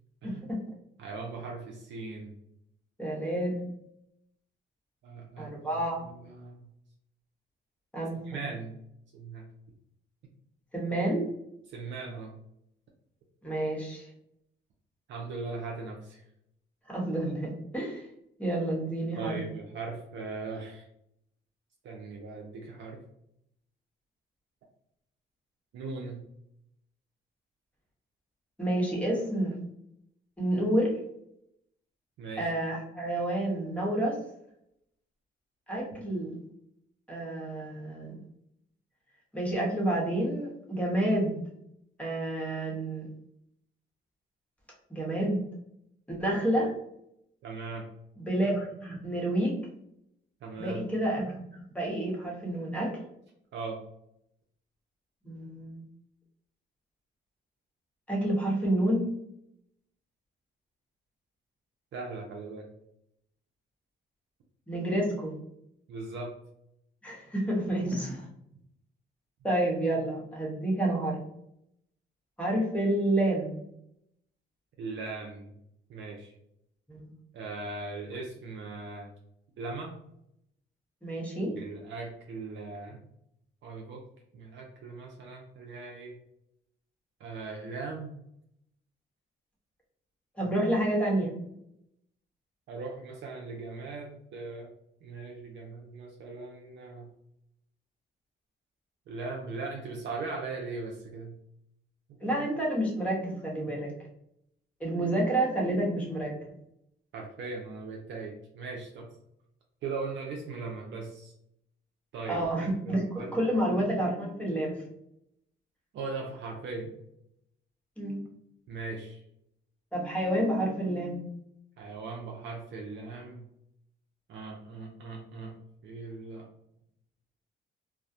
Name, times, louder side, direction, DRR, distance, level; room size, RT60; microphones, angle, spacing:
voice 1, 1.0-2.4 5.0-6.7 8.2-8.8 9.1-9.5 11.7-12.3 15.1-16.2 19.2-20.9 21.8-23.0 25.7-26.3 32.2-32.5 47.4-47.9 50.4-50.8 53.5-53.8 61.9-62.7 65.9-66.3 74.8-75.5 75.9-76.3 77.3-79.1 79.6-79.9 81.6-83.0 83.6-84.0 84.3-86.2 87.2-88.1 92.7-94.7 95.0-97.1 99.1-101.4 102.3-102.4 107.1-109.1 109.8-111.3 112.1-113.4 113.8-113.9 115.9-116.9 118.7-119.2 121.8-123.5 124.3-126.5, right 3 dB, 70° right, 0 dB, 0.5 m, -39 dB
voice 2, 3.0-3.6 5.4-6.0 7.9-8.2 10.7-11.3 13.4-14.1 16.9-18.1 18.4-19.4 28.6-29.6 30.4-30.9 32.4-34.2 35.7-36.3 37.1-38.2 39.3-41.4 42.0-43.1 44.9-45.4 46.1-46.7 48.2-49.6 50.6-53.0 55.2-55.8 58.1-59.1 64.7-65.3 67.0-68.3 69.4-71.2 72.4-73.6 76.9-77.1 81.0-81.5 90.4-91.3 102.2-103.9 104.8-106.5 112.3-114.8 118.0-118.2 119.9-121.2, right 1 dB, 5° left, -3 dB, 1.0 m, -29 dB
2.2 x 2.1 x 2.6 m, 0.77 s
cardioid pair, 90°, 20 cm